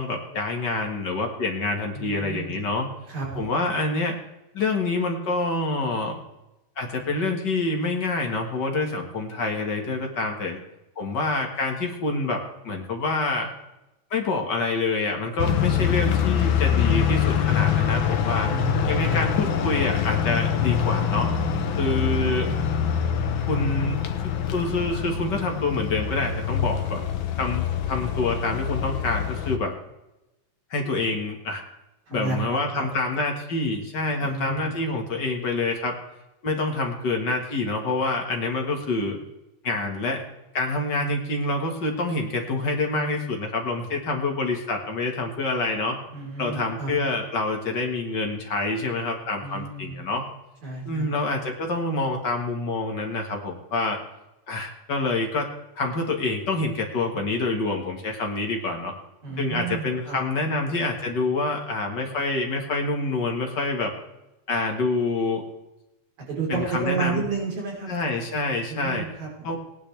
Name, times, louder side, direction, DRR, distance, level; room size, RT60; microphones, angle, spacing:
voice 1, 0.0-2.9 3.4-4.2 4.5-6.2 6.8-10.6 11.0-13.5 14.1-18.5 18.9-21.3 21.8-22.5 23.5-24.0 24.2-27.1 27.4-29.7 30.7-31.6 32.1-35.9 36.4-39.2 39.6-40.2 40.5-46.0 46.4-50.3 50.8-54.0 54.5-55.5 55.8-58.9 59.4-63.9 64.5-65.4 66.5-67.2 67.9-69.1 69.4-69.6, left 3 dB, 40° left, 2 dB, 2.0 m, -27 dB
voice 2, 1.9-2.6 3.1-3.7 18.4-19.2 22.2-22.8 32.1-32.9 34.2-34.7 46.1-46.9 49.4-50.1 50.6-51.1 59.2-60.2 66.3-67.9 68.7-69.6, right 5 dB, 70° right, -3 dB, 5.5 m, -32 dB
sound 1, 15.4-29.6, left 8 dB, 70° left, 1.2 m, -24 dB
18.5 x 10.5 x 3.4 m, 0.94 s
omnidirectional pair, 3.4 m